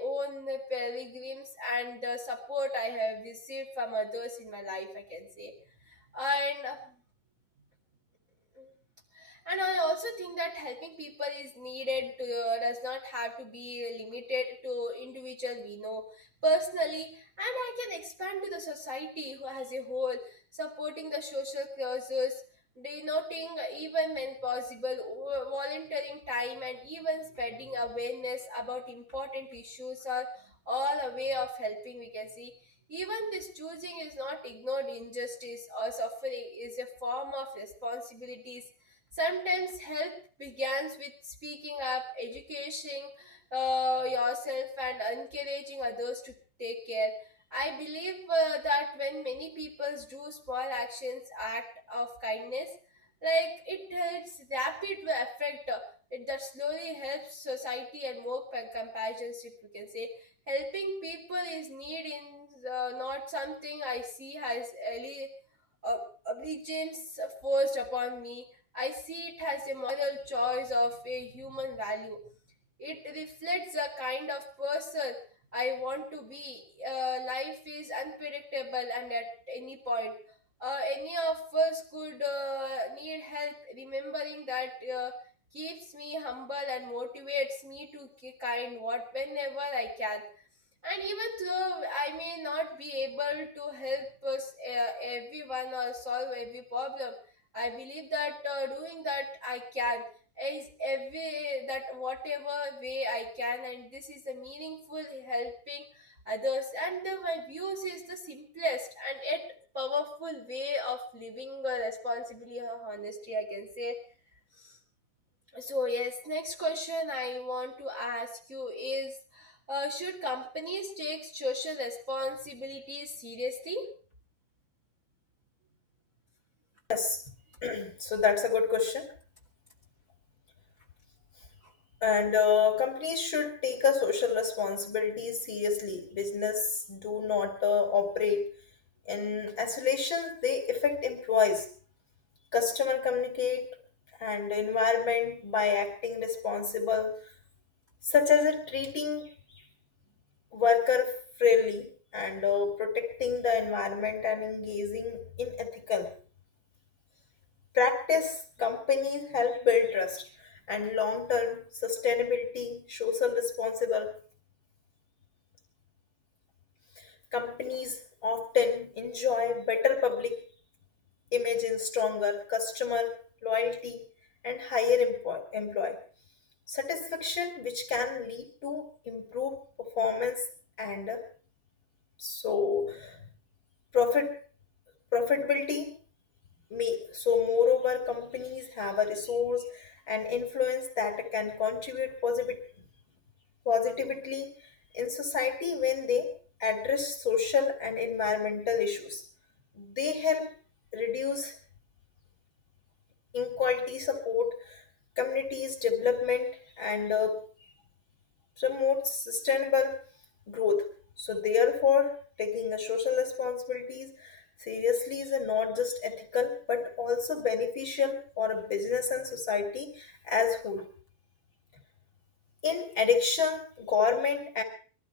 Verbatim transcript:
own pilgrims and the support I have received from others in my life, I can say. And and I also think that helping people is needed to, uh, does not have to be limited to individual we know personally, and I can expand to the society who as a whole, supporting the social causes, denoting even when possible, vo- volunteering time, and even spreading awareness about important issues are all a way of helping, we can see. Even this choosing is not ignored injustice or suffering is a form of responsibilities. Sometimes help begins with speaking up, educating uh, yourself, and encouraging others to take care. I believe uh, that when many people do small actions, act of kindness, like it has rapid effect uh, it that slowly helps society and more pa- companionship. We can say helping people is need in uh, not something I see as early uh, obligations forced upon me. I see it as a moral choice of a human value. It reflects the kind of person I want to be. Uh, life is unpredictable, and at any point, uh, any of us could uh, need help. Remembering that uh, keeps me humble and motivates me to be kind what whenever I can. And even though I may not be able to help us, uh, everyone or solve every problem, I believe that uh, doing that I can is every that whatever way I can, and this is a meaningful helping others. And uh, my views is the simplest and yet powerful way of living uh, responsibly or honesty, I can say. So yes, next question I want to ask you is, uh, should companies take social responsibilities seriously? Yes. So that's a good question. And uh, companies should take a social responsibility seriously. Business do not uh, operate in isolation. They affect employees, customer communicate, and environment by acting responsible, such as a treating worker fairly and uh, protecting the environment and engaging in ethical practice. Companies help build trust and long-term sustainability. Social responsible companies often enjoy better public image and stronger customer loyalty and higher employ- employee satisfaction, which can lead to improved performance and uh, so profit profitability. Me. So, moreover, companies have a resource and influence that can contribute positive, positively in society when they address social and environmental issues. They help reduce inequality, support communities development, and uh, promote sustainable growth. So, therefore, taking a social responsibilities seriously is a not just ethical but also beneficial for a business and society as whole. In addition, government and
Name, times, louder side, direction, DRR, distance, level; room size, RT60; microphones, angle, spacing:
voice 1, 0.0-5.5 5.9-6.8 8.5-8.7 9.1-22.3 22.8-32.5 32.9-38.6 39.2-46.3 46.6-47.1 47.5-52.7 53.2-55.8 56.1-65.3 65.8-68.4 68.7-72.2 72.8-75.2 75.5-80.1 80.6-85.2 85.5-90.2 90.8-97.1 97.5-100.0 100.4-109.4 109.7-114.0 114.6-114.8 115.5-123.9, left 1 dB, 25° right, -1 dB, 2.3 m, -34 dB
voice 2, 127.6-129.1 132.0-138.5 139.1-141.7 142.5-143.7 144.2-147.2 148.0-149.2 149.5-149.6 150.5-156.1 157.7-164.1 167.0-170.4 171.3-174.1 174.4-176.0 176.7-180.4 180.8-181.2 182.2-183.2 183.9-184.3 185.1-185.9 186.7-192.6 193.7-194.5 194.9-196.3 196.6-199.2 199.7-200.5 200.9-201.5 203.3-204.8 205.2-207.4 208.6-210.0 210.5-210.9 211.2-220.9 222.6-224.6, left 6 dB, 40° left, 2 dB, 2.9 m, -28 dB
22.0 x 13.5 x 4.6 m, 0.40 s
omnidirectional pair, 3.7 m